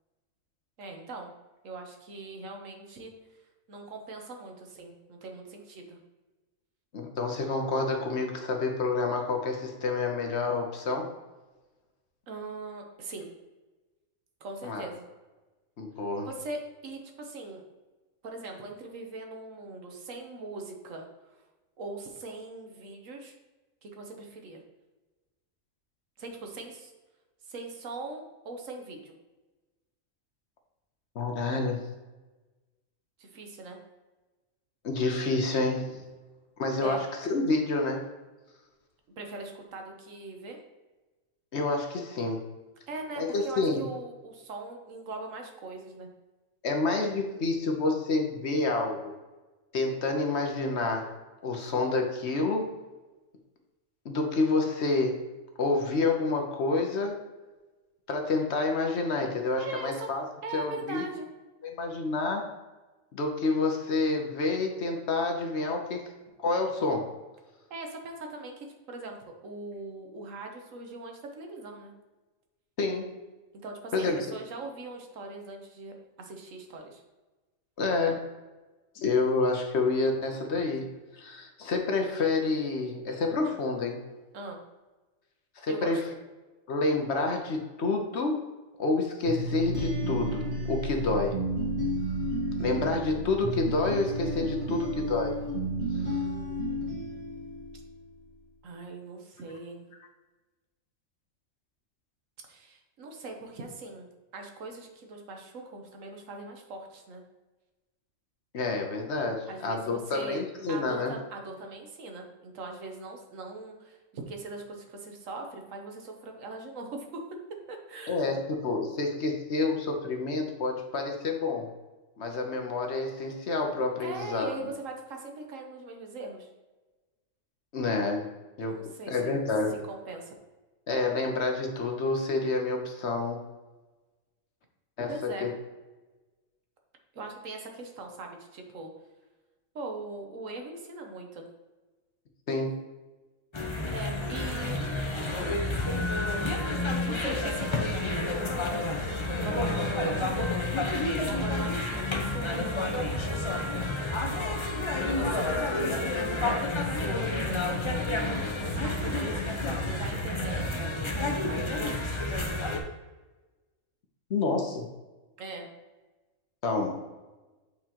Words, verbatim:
É, então, eu acho que realmente não compensa muito, assim, não tem muito sentido. Então você concorda comigo que saber programar qualquer sistema é a melhor opção? Ahn, sim, com Ah, certeza. boa. Você, e tipo assim, por exemplo, entre viver num mundo sem música ou sem vídeos, o que que você preferia? Sem, tipo, sem, sem som ou sem vídeo? Caralho, Difícil, né? difícil, hein? Mas eu acho que É, sem vídeo, né? prefere escutar do que ver? Eu acho que sim. É, né? Mas Porque eu acho que assim, o, o som engloba mais coisas, né? é mais difícil você ver algo tentando imaginar o som daquilo do que você ouvir alguma coisa para tentar imaginar, entendeu? Acho que é É, mais isso fácil você é ouvir verdade. e imaginar do que você ver e tentar adivinhar o que, qual é o som. É, só pensar também que, tipo, por exemplo, o, o rádio surgiu antes da televisão, né? Sim, Então, tipo por assim, as exemplo, pessoas já ouviam histórias antes de assistir histórias. é, eu acho que eu ia nessa daí. Você prefere. Essa é profunda, hein? Ah, Você eu gosto. prefere lembrar de tudo ou esquecer de tudo o que dói? Lembrar de tudo que dói ou esquecer de tudo que dói? Ai, não sei, hein? Não sei, porque assim, as coisas que nos machucam também nos fazem mais fortes, né? É, é verdade. Às A vezes dor também você. A ensina, dor, né? ta- a dor também ensina. Então, às vezes, não, não esquecer das coisas que você sofre faz você sofrer elas de novo. É, tipo, você esquecer o sofrimento pode parecer bom, mas a memória é essencial para o É, e aí aprendizado, você vai ficar sempre caindo nos mesmos erros. né? Eu, Não sei é se, verdade. se compensa. É, lembrar de tudo seria a minha opção. Pois Essa que é. Eu acho que tem essa questão, sabe? De tipo, pô, o, o erro ensina muito. sim. É, e o que acreditava que você esquece Nossa. É, Calma.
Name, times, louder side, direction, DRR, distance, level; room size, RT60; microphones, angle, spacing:
voice 1, 0.8-1.3 1.6-3.1 3.7-6.0 12.3-13.3 14.4-15.0 16.3-17.6 18.2-21.1 21.8-23.3 23.8-24.6 26.2-26.9 27.5-29.1 33.2-33.8 36.8-37.0 39.2-40.6 42.9-46.1 59.6-60.1 60.4-61.3 67.7-71.9 73.6-77.0 84.3-84.6 85.7-86.0 95.9-96.9 98.6-99.9 102.5-107.2 109.5-110.4 110.7-117.2 117.7-118.2 124.0-126.5 128.7-129.3 129.7-130.3 135.1-135.5 137.1-138.9 139.7-141.5 143.9-144.8 145.3-145.6 147.0-147.8 149.4-150.4 151.3-154.1 155.1-157.8 158.6-160.9 161.2-162.6 165.4-165.7, right 3 dB, 75° right, 3 dB, 1.3 m, -41 dB
voice 2, 6.9-11.1 14.6-14.9 15.8-16.3 31.1-31.8 34.8-36.0 36.6-38.1 41.5-42.4 43.2-43.9 46.6-49.1 49.7-51.1 51.4-52.8 54.0-55.2 55.6-57.2 58.1-60.2 60.5-61.0 61.6-62.4 63.1-66.1 66.4-67.1 72.8-73.1 73.9-74.3 77.8-78.2 78.9-80.9 81.1-84.0 85.6-86.0 86.7-88.4 88.8-91.4 92.6-95.3 96.0-96.2 108.5-111.1 118.1-121.7 122.2-124.5 127.7-128.3 128.6-128.8 129.1-129.7 130.9-133.4 135.0-135.5 142.5-142.8 164.3-164.9 166.6-167.0, left 3 dB, 60° left, 3 dB, 1.1 m, -28 dB
sound 1, 89.3-98.0, right 1 dB, 50° right, 1.8 m, -32 dB
sound 2, 143.5-162.8, left 2 dB, 30° left, 0.6 m, -30 dB
8.2 x 4.4 x 2.9 m, 1.2 s
omnidirectional pair, 1.4 m